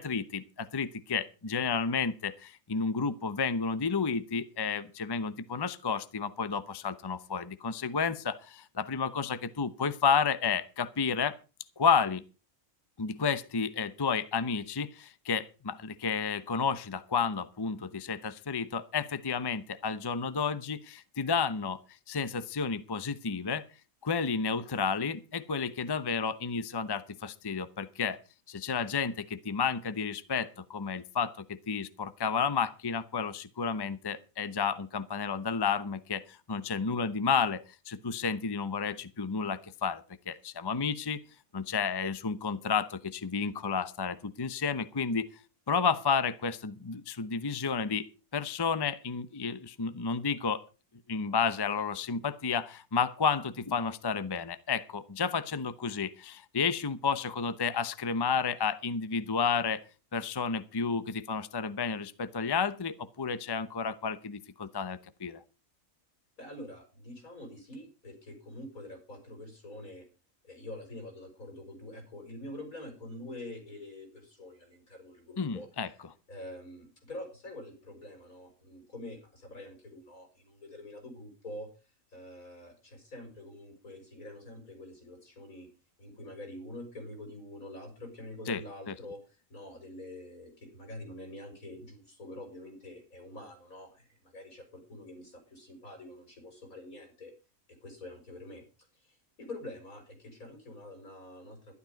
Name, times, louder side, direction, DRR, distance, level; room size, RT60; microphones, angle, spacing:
voice 1, 0.0-11.4 11.8-12.2 13.0-21.8 22.1-23.6 24.0-28.2 28.5-41.2 41.5-45.3 45.7-48.1 48.3-50.6 51.1-59.8 60.1-65.4 75.4-75.9 88.5-88.6 88.9-89.0, left 5 dB, 20° left, 14 dB, 0.7 m, -31 dB
voice 2, 66.4-70.0 70.4-75.7 76.3-81.7 82.1-85.7 86.0-97.3 97.8-98.6 98.9-101.7, left 1 dB, 85° left, 3 dB, 6.7 m, -46 dB
12.5 x 12.0 x 5.2 m, 0.32 s
omnidirectional pair, 1.4 m